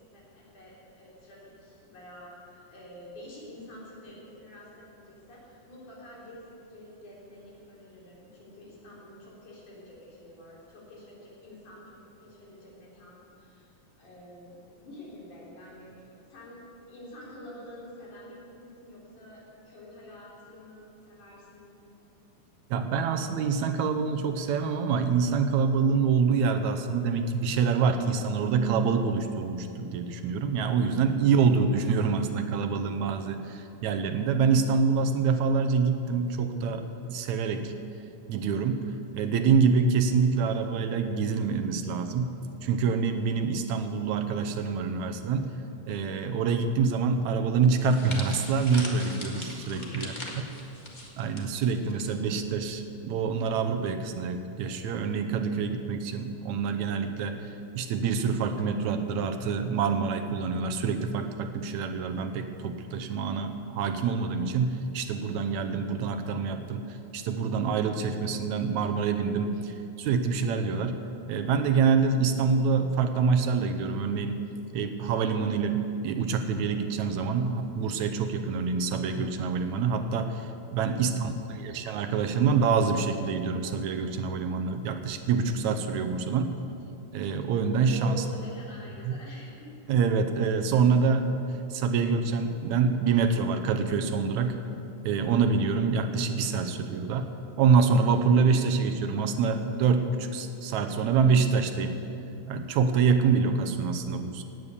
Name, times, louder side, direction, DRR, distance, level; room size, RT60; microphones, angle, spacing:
voice 1, 0.1-12.0 12.2-13.7 14.0-16.6 16.9-21.7 31.0-31.7 49.7-50.4 80.8-81.3 87.9-89.7 96.6-97.0, left 1 dB, 75° left, -6 dB, 5.4 m, -48 dB
voice 2, 22.7-37.7 38.3-42.3 42.6-45.6 45.9-50.1 51.2-71.0 71.3-74.4 74.7-86.6 87.1-88.2 89.1-89.2 89.9-94.6 95.0-101.9 102.5-104.4, right 5 dB, 75° right, 8 dB, 2.1 m, -26 dB
sound 1, 47.8-52.1 52.3-52.6 53.4-53.7, left 1 dB, 25° left, 1.2 m, -41 dB
16.5 x 9.7 x 7.0 m, 2.7 s
omnidirectional pair, 3.5 m